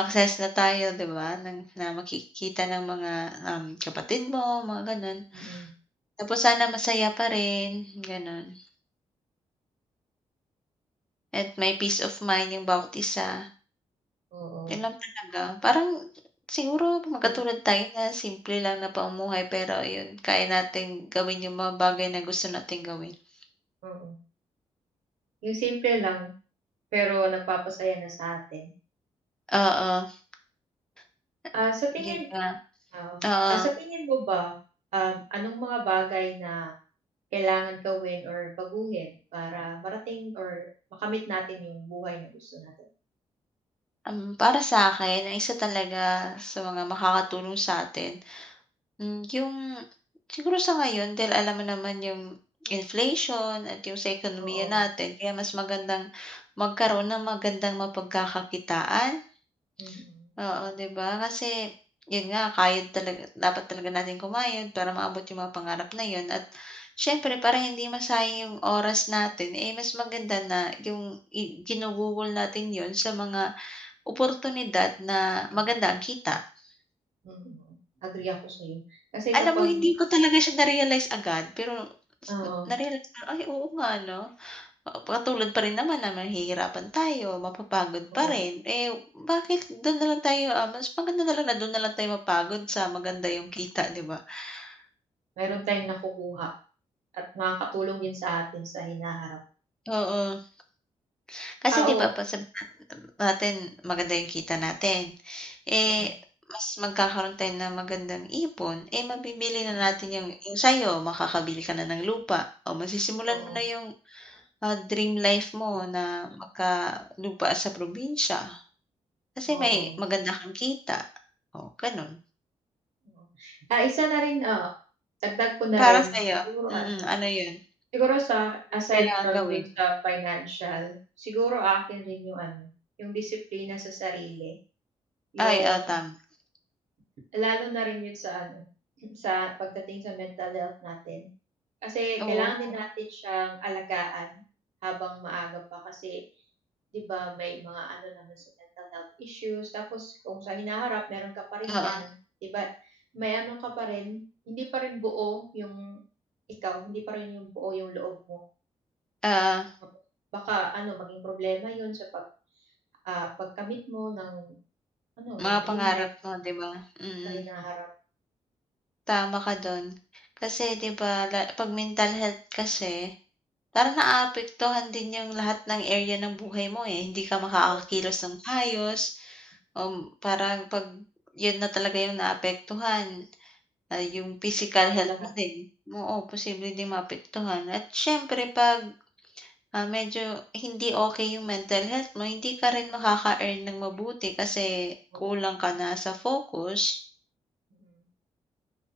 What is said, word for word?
Access na tayo 'di ba, ng na makikita ng mga, um, kapatid mo, mga gano'n. Mm. Tapos sana masaya pa rin, gano'n. At may peace of mind yung bawat isa. Oo. 'Yun lang talaga. Parang siguro katulad tayo na simple lang na pamumuhay pero ayun, kaya nating gawin yung mga bagay na gusto nating gawin. Oo. Yung simple lang, pero nagpapasaya na sa atin. Oo. Ah, sa Yun tingin nga, oo. Ah, oo. sa tingin mo ba, um, anong mga bagay na kailangan gawin or baguhin para marating or makamit natin yung buhay na gusto natin? Um, para sa'kin ang isa talaga sa mga makakatulong sa'tin, hmm, yung siguro sa ngayon dahil alam mo naman yung inflation at yung sa ekonomiya Oo. natin kaya mas magandang magkaroon ng magandang mapagkakakitaan. Mm. Oo, 'di ba? Kasi yun nga kayod talaga dapat talaga natin kumayod para maabot yung mga pangarap na yun at siyempre para hindi masayang yung oras natin, eh, mas maganda na yung i ginugugol natin yun sa mga oportunidad na maganda ang kita. Mm, agree ako sa'yo. Kasi Alam mo kapag hindi ko talaga siya na-realize agad pero Oo. na-realize ko, ay oo nga 'no. Katulad pa rin naman na mahihirapan tayo, mapapagod pa Oo. rin, eh, bakit dun nalang tayo, ah, mas maganda na lang na dun nalang tayo mapagod sa maganda yung kita, 'di ba? Meron tayong nakukuha at makakatulong din sa atin sa hinaharap. Oo. Kasi Ah, 'di ba oo. 'pag sabihin natin maganda yung kita natin, eh, Mm. mas magkakaroon tayo ng magandang ipon, eh, mabibili na natin yung yung sa'yo makakabili ka na ng lupa o masisimulan mo na Oo. yung, ah, dream life mo na magkalupa sa probinsya. Kasi may Oo. maganda kang kita, oh, gano'n. Oo. Ah, isa na rin, ah, dagdag ko na Para rin sa'yo, siguro mm, ano, ano yun? siguro sa aside Kailangang from dun gawin? sa financial, siguro akin rin yung ano, yung disiplina sa sarili. Ay, oh, Yung tama. lalo na rin yun sa ano, sa pagdating sa mental health natin. Kasi kailangan din Oo. natin siyang alagaan habang maaga pa kasi 'di ba may mga ano naman sa mental health issues tapos kung sa hinaharap meron ka pa rin Oo. 'yan, 'di ba may ano ka pa rin, hindi pa rin buo yung ikaw, hindi pa rin yung buo yung loob mo. Oo. Baka ano maging problema yun sa pag, ah, pagkamit mo ng ano, ng Mga dream pangarap life mo, 'di ba? na Mm. hinaharap. Tama ka dun. Kasi 'di ba la 'pag mental health kasi, parang naaapektuhan din yung lahat ng area ng buhay mo, eh, hindi ka Oo. makakakilos ng maayos, um, parang 'pag yun na talaga yung naapektuhan, ay yung physical Parang health mo lahat. din, oo, posible ding maapektuhan at siyempre 'pag, ah, medyo hindi okey yung mental health mo, hindi ka rin makaka-earn ng mabuti kasi Oo. kulang ka na sa focus. Mm.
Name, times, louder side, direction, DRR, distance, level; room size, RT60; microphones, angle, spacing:
voice 1, 0.0-5.7 6.2-8.6 11.3-13.5 14.7-16.1 16.5-23.1 29.5-30.2 32.0-32.6 33.2-33.7 44.0-48.5 49.0-49.8 50.3-52.3 52.6-59.2 59.8-60.0 60.4-61.7 62.1-76.4 79.3-81.9 82.2-82.3 82.7-84.7 85.1-94.8 99.9-100.4 101.3-106.1 106.5-118.6 119.4-121.0 121.5-122.2 125.8-126.4 126.7-127.6 128.9-129.6 135.4-136.2 142.2-142.7 151.7-152.1 159.2-159.7 165.4-167.5 169.1-170.0 170.4-173.1 173.7-181.0 181.4-183.5 183.9-188.9 189.4-189.5 189.7-194.9 195.2-197.0, left 1 dB, 5° left, 4 dB, 0.3 m, -28 dB
voice 2, 5.3-5.7 14.3-14.8 17.2-17.3 23.8-24.2 25.4-26.3 26.9-28.7 31.5-32.3 32.9-34.5 34.9-36.7 37.3-40.7 41.0-42.7 54.4-54.8 59.8-60.3 77.2-78.8 79.1-79.8 82.3-82.7 88.1-88.3 95.4-96.5 97.2-99.4 101.7-102.1 105.9-106.1 109.8-109.9 113.3-113.6 115.7-115.8 119.5-120.0 123.1-124.7 125.2-126.1 126.5-127.1 127.9-132.7 133.0-134.6 135.3-135.9 137.3-138.7 139.1-141.3 141.8-144.4 144.8-146.2 146.9-148.4 148.8-152.1 152.4-152.7 153.1-154.2 154.5-156.0 156.6-158.4 160.3-162.2 163.0-164.5 165.2-166.0 167.2-167.9 177.7-177.8 184.7-185.3, right 4 dB, 90° right, 1 dB, 0.7 m, -31 dB
2.3 x 2.2 x 2.6 m, 0.35 s
cardioid pair, 120°, 12 cm